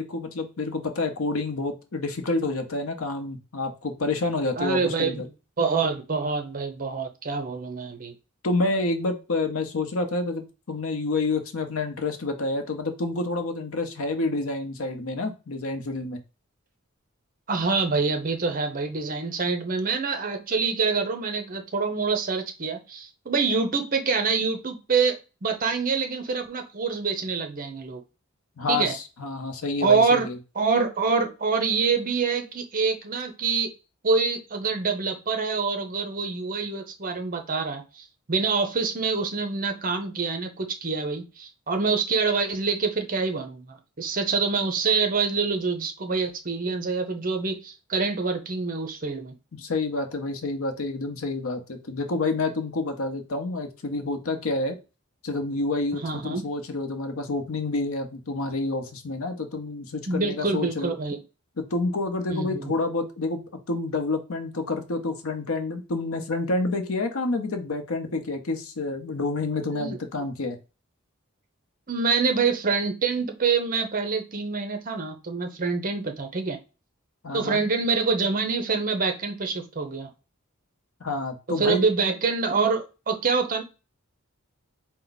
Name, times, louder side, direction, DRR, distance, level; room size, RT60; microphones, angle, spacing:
voice 1, 0.0-5.3 8.4-16.2 28.6-30.4 49.5-54.8 55.2-60.9 61.6-70.6 77.2-77.6 81.0-81.8, left 2 dB, 80° left, 6 dB, 0.8 m, -28 dB
voice 2, 4.6-5.2 5.6-8.1 17.5-28.0 28.7-28.9 29.8-30.3 30.6-33.7 34.0-49.3 55.9-56.4 60.1-61.2 62.3-62.7 69.6-70.0 71.9-76.6 77.3-80.1 81.6-83.6, right 4 dB, 40° right, 6 dB, 0.7 m, -26 dB
4.4 x 2.2 x 3.9 m, 0.30 s
head